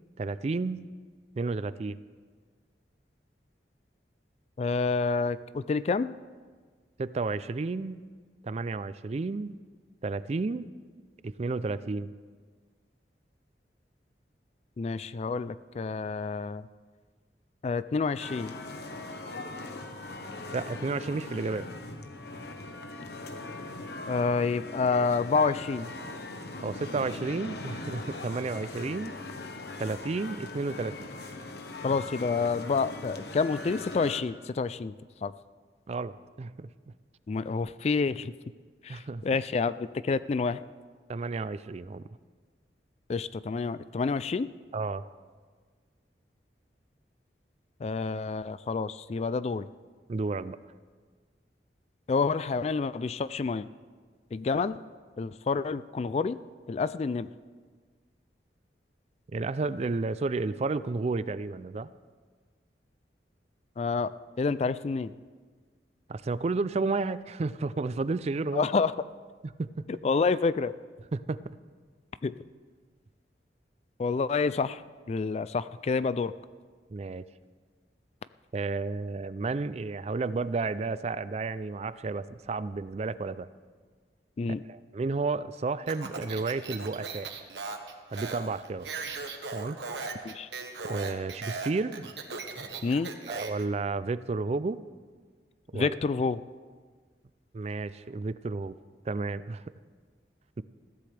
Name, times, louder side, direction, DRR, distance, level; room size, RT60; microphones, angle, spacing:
voice 1, 0.2-0.8 1.4-2.0 7.0-8.0 8.4-9.5 10.0-10.7 11.2-12.1 20.5-21.7 26.6-29.2 29.8-31.1 35.9-36.7 38.9-39.2 41.1-42.0 44.7-45.0 50.1-50.6 59.3-61.9 66.1-68.7 69.6-69.9 71.1-71.6 76.9-77.3 78.5-83.5 84.7-87.3 88.1-88.9 89.5-89.8 90.9-92.1 93.3-94.8 95.7-96.0 97.5-98.7 99.1-99.6 100.6-100.7, right 3 dB, 35° right, 15 dB, 0.4 m, -32 dB
voice 2, 4.6-6.1 14.8-16.7 17.6-18.5 24.1-25.9 31.8-34.9 35.2-35.3 37.3-38.3 38.8-40.6 43.1-44.5 47.8-49.7 52.1-53.7 54.3-54.8 55.2-56.4 56.7-57.3 63.8-65.1 68.5-68.9 70.0-70.7 72.2-72.3 74.0-74.8 75.1-76.3 84.4-84.6 90.2-90.5 92.8-93.1 95.7-96.4, left 4 dB, 35° left, 15 dB, 0.3 m, -28 dB
sound 1, 18.2-34.2, left 2 dB, 65° left, 1.1 m, -40 dB
Speech, 85.9-93.7, right 4 dB, 75° right, 1.4 m, -38 dB
21.0 x 15.0 x 3.4 m, 1.5 s
head